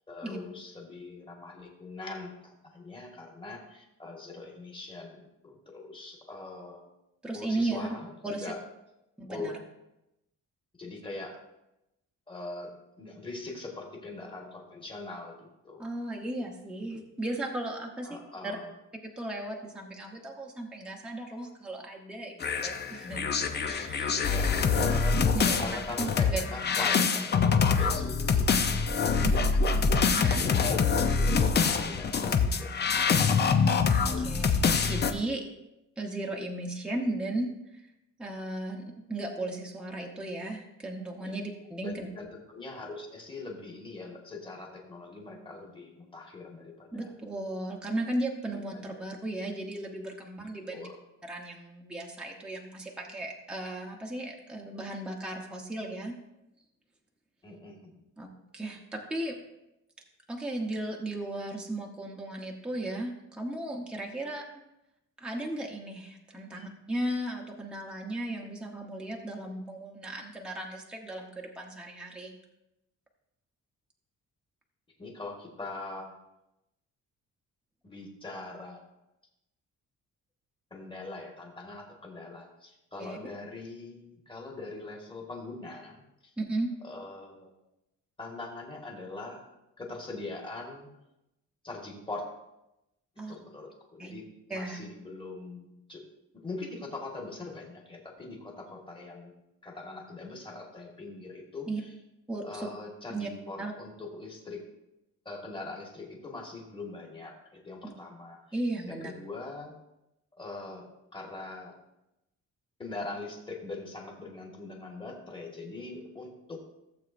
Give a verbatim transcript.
Mhm. terus lebih ramah lingkungan katanya karena, eee, zero emission gitu. Terus, eee, Terus polusi ini ya, suara polusi juga benar. polu jadi kayak, eee, nggak berisik seperti kendaraan konvensional gitu. Oh, iya sih. Biasa kalau apa sih, Heeh. traffic itu lewat di samping aku itu aku sampai nggak sadar loh kalau ada gitu dan jadi sangat terganggu. Oke. Jadi, eee, zero emission dan, eee, nggak polusi suara itu ya, keuntungannya dibanding Dan ken dan tentunya harusnya sih lebih ini ya, Mbak, secara teknologi mereka lebih mutakhir daripada Betul, karena kan dia penemuan daripada terbaru ya, jadi lebih berkembang dibanding betul, kendaraan yang biasa itu yang masih pakai, eee, apa sih, eee, bahan bakar fosil ya. mhm mhm. Oke, tapi oke di di luar semua keuntungan itu ya, kamu kira-kira ada nggak ini tantangannya atau kendalanya yang bisa kamu lihat dalam penggunaan kendaraan listrik dalam kehidupan sehari-hari? Ini kalau kita bicara kendala ya, tantangan atau kendala. Kalau Oke. dari kalau dari level pengguna, Mhm. eee, tantangannya adalah ketersediaan charging port itu menurutku. Oke, Jadi ya. masih belum cu mungkin di kota-kota besar banyak ya, tapi di kota-kota yang katakanlah tidak besar atau yang pinggir itu, Iya, untuk eee, charging port menyediakan untuk listrik, eee, kendaraan listrik itu masih belum banyak, itu yang pertama. iya Yang benar. kedua, eee, karena kendaraan listrik dan sangat bergantung dengan baterai, jadi untuk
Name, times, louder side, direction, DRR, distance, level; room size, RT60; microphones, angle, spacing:
voice 1, 0.1-6.8 7.3-8.6 9.3-9.5 10.8-11.3 12.3-12.7 13.0-15.8 18.0-18.7 24.0-33.3 41.2-41.3 41.8-47.1 48.5-48.8 50.4-51.0 57.4-58.0 66.5-66.7 75.0-76.2 77.8-78.9 80.7-86.3 86.8-87.5 88.2-89.4 89.8-90.9 91.6-92.3 93.3-96.0 96.3-99.3 99.6-101.9 102.4-104.6 105.2-108.6 108.9-109.7 110.4-110.9 111.1-111.7 112.8-116.6, left 3 dB, 15° left, 0 dB, 1.6 m, -42 dB
voice 2, 7.2-7.9 8.2-8.5 9.2-9.5 15.8-18.2 18.4-18.6 19.2-23.2 23.5-24.1 25.3-25.6 26.0-26.4 29.2-29.3 30.1-30.6 33.8-35.4 36.0-37.8 38.2-42.1 46.9-50.9 51.2-56.1 58.2-58.3 58.5-59.4 60.3-64.5 65.2-72.4 83.0-83.2 86.4-86.7 93.2-93.3 94.0-94.1 94.5-94.8 101.7-101.8 102.3-102.7 103.1-103.3 103.6-103.7 107.8-107.9 108.5-109.1, right 1 dB, 5° right, -1 dB, 0.9 m, -36 dB
sound 1, 22.4-35.1, left 5 dB, 30° left, 0.6 m, -25 dB
15.5 x 7.6 x 2.5 m, 0.90 s
wide cardioid pair, 170°, 32 cm